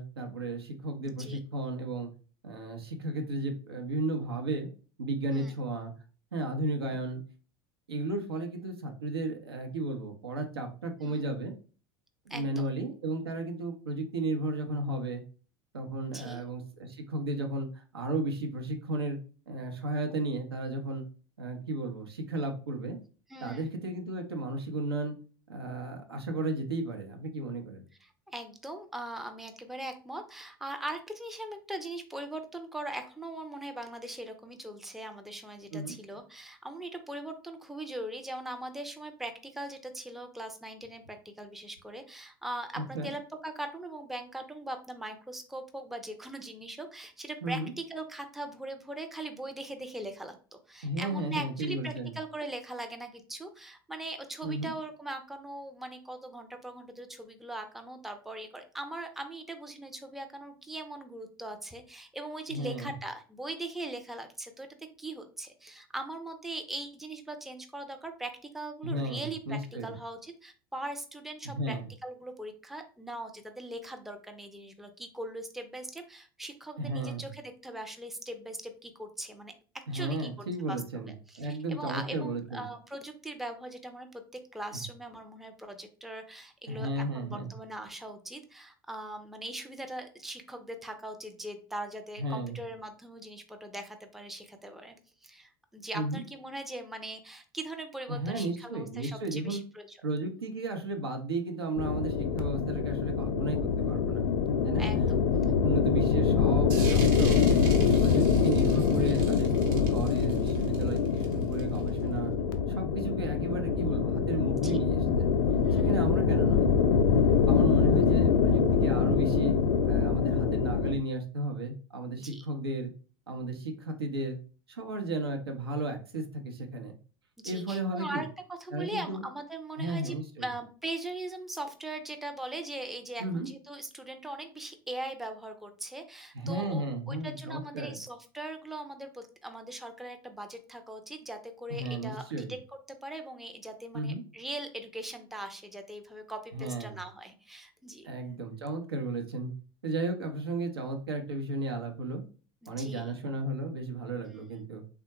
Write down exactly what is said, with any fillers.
তারপরে শিক্ষকদের জি। প্রশিক্ষণ এবং আ শিক্ষাক্ষেত্রে যে আ বিভিন্নভাবে বিজ্ঞানের হুম। ছোঁয়া, হ্যাঁ? আধুনিকায়ন এগুলোর ফলে কিন্তু ছাত্রীদের অ্যা কি বলবো? পড়ার চাপটা কমে হুম। যাবে একদম। ম্যানুয়ালি এবং তারা কিন্তু প্রযুক্তি নির্ভর যখন হবে তখন অ্যা জি। এবং সি শিক্ষকদের যখন আরো বেশি প্রশিক্ষণের অ্যা সহায়তা নিয়ে তারা যখন আ কি বলবো? শিক্ষা লাভ করবে, হুম। তাদের ক্ষেত্রে কিন্তু একটা মানসিক উন্নয়ন আ আশা করা যেতেই পারে। আপনি কি মনে করেন? একদম আ আমি একেবারে একমত। আর আরেকটা জিনিস আমি একটা জিনিস পরিবর্তন করা এখনো আমার মনে হয় বাংলাদেশে এরকমই চলছে আমাদের সময় হু, যেটা হু। ছিল। আমার মনে হয় এটা পরিবর্তন খুবই জরুরি। যেমন আমাদের সময় প্র্যাকটিক্যাল যেটা ছিল ক্লাস নাইন টেন এর প্র্যাকটিক্যাল বিশেষ করে। আ আপনার আচ্ছা। তেলাপোকা কাটুন এবং ব্যাঙ কাটুন বা আপনার মাইক্রোস্কোপ হোক বা যেকোনো জিনিস হোক সেটা হু, হু। প্র্যাকটিক্যাল খাতা ভরে, ভরে খালি বই দেখে, দেখে লেখা লাগতো। হ্যাঁ, এমন হ্যাঁ, না হ্যাঁ, ঠিক অ্যাকচুয়ালি বলেছেন। প্র্যাকটিক্যাল করে লেখা লাগে না কিচ্ছু। মানে ও হু, হু। ছবিটাও ওরকম আঁকানো মানে কত ঘন্টার পর ঘন্টা ধরে ছবিগুলো আঁকানো তারপর ইয়ে করে। আমার আমি এটা বুঝি না ছবি আঁকানোর কি এমন গুরুত্ব আছে? এবং ওই যে হ্যাঁ। লেখাটা, বই দেখেই লেখা লাগছে। তো এটাতে কি হচ্ছে? আমার মতে এই জিনিসগুলো চেঞ্জ করা দরকার। প্র্যাকটিক্যাল গুলো হ্যাঁ, রিয়ালি নিশ্চয়ই। প্র্যাকটিক্যাল হওয়া উচিত। পার স্টুডেন্ট সব হ্যাঁ। প্র্যাকটিক্যাল গুলো পরীক্ষা নেওয়া উচিত। তাদের লেখার দরকার নেই এই জিনিসগুলো। কি করল স্টেপ বাই স্টেপ। শিক্ষকদের নিজের হ্যাঁ। চোখে দেখতে হবে আসলে স্টেপ বাই স্টেপ কি করছে। মানে অ্যাকচুয়ালি হ্যাঁ, কি ঠিক করছে বলেছেন। বাস্তবে। একদম এবং আ চমৎকার এবং বলেছেন। আ প্রযুক্তির ব্যবহার যেটা মনে হয় প্রত্যেক ক্লাসরুমে আমার মনে হয় প্রজেক্টর এগুলো হ্যাঁ, এখন হ্যাঁ, হ্যাঁ। বর্তমানে আসা উচিত। আ মানে এই সুবিধাটা শিক্ষকদের থাকা উচিত যে তারা যাতে হ্যাঁ। কম্পিউটারের মাধ্যমেও জিনিসপত্র দেখাতে পারে, শেখাতে পারে। জি, হু, আপনার হু। কি মনে হয় যে মানে কি ধরনের পরিবর্তন হ্যাঁ, শিক্ষা নিশ্চয়ই, ব্যবস্থায় নিশ্চয়ই। সবচেয়ে দেখুন বেশি প্রয়োজন? প্রযুক্তিকে আসলে বাদ দিয়ে কিন্তু আমরা আমাদের শিক্ষা ব্যবস্থাটাকে আসলে কল্পনাই করতে পারব না। তাই না? একদম। উন্নত বিশ্বের সব রাষ্ট্র প্রযুক্তিকে নির্ভর করে তাদের স্কুল, কলেজ, বিশ্ববিদ্যালয় থেকে শুরু করে গবেষণা সবকিছুকে একেবারে কি বলবো? হাতের জি। মুঠোয় নিয়ে এসেছে। হুম। সেখানে আমরা কেন নই? আমার মনে হয় যে প্রযুক্তিকে আরো বেশি অ্যা আমাদের হাতের নাগালে নিয়ে আসতে হবে। আমাদের জি। শিক্ষকদের, আমাদের শিক্ষার্থীদের সবার যেন একটা ভালো অ্যাক্সেস থাকে সেখানে। জি। এর ফলে এবং হবে কি? আরেকটা কথা তারা বলি আম কিন্তু আমাদের মনে হ্যাঁ, হয় হ্যাঁ, যে আ নিশ্চয়ই। প্লেজারিজম সফটওয়্যার যেটা বলে যে এই যে হু, এখন হু। যেহেতু স্টুডেন্টরা অনেক বেশি এআই ব্যবহার করছে। তো হ্যাঁ, ও হ্যাঁ, হ্যাঁ, ওইটার জন্য আমাদের চমৎকার! এই সফটওয়্যার গুলো আমাদের প্রত আমাদের সরকারের একটা বাজেট থাকা উচিত যাতে করে হ্যাঁ, এটা নিশ্চয়ই। ডিটেক্ট করতে পারে এবং এ যাতে হু, মানে হু। রিয়াল এডুকেশন টা আসে যাতে এভাবে কপি পেস্ট টা হ্যাঁ। না হয়। জি। একদম চমৎকার বলেছেন। তো যাই হোক আপনার সঙ্গে চমৎকার একটা বিষয় নিয়ে আলাপ হলো। অনেক জি। জানাশোনা হলো। বেশ ভালো লাগলো হুম। কিন্তু।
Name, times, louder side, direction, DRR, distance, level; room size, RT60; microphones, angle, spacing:
voice 1, 0.0-2.1 2.4-4.7 5.0-5.9 6.3-7.2 7.9-11.5 12.3-15.2 15.7-19.2 19.5-21.0 21.4-23.0 23.4-25.2 25.5-27.8 35.7-35.9 42.8-43.1 47.4-47.7 50.8-52.2 54.4-54.7 62.5-62.9 68.8-69.9 71.4-71.8 76.8-77.3 79.9-82.6 84.7-84.8 86.7-87.5 92.2-92.6 95.9-96.2 98.1-99.6 100.0-104.2 104.6-104.9 105.6-107.4 107.8-112.3 112.7-115.3 115.7-116.7 117.5-119.5 119.9-122.9 123.3-124.4 124.7-126.9 127.4-128.2 128.7-129.2 129.8-130.5 133.2-133.5 136.3-138.0 141.7-142.5 143.9-144.2 146.5-147.0 148.0-149.5 149.8-152.2 152.7-154.8, right 2 dB, 75° right, 3 dB, 0.6 m, -34 dB
voice 2, 1.0-1.4 5.3-5.6 11.0-11.3 12.3-12.7 16.1-16.4 23.3-23.7 28.0-71.8 72.0-79.5 79.9-80.8 81.1-95.0 95.2-100.0 104.8-105.6 114.6-114.8 115.6-116.0 118.0-118.2 122.1-122.5 127.4-128.3 128.6-130.2 130.4-142.6 142.9-148.1 152.6-153.2 154.3-154.6, right 1 dB, ahead, 6 dB, 0.5 m, -41 dB
sound 1, 101.8-121.0, left 6 dB, 65° left, 0.4 m, -25 dB
sound 2, 106.7-112.0, right 5 dB, 55° right, 1.0 m, -43 dB
3.4 x 2.1 x 2.8 m, 0.37 s
figure-of-eight pair, 75°, 13 cm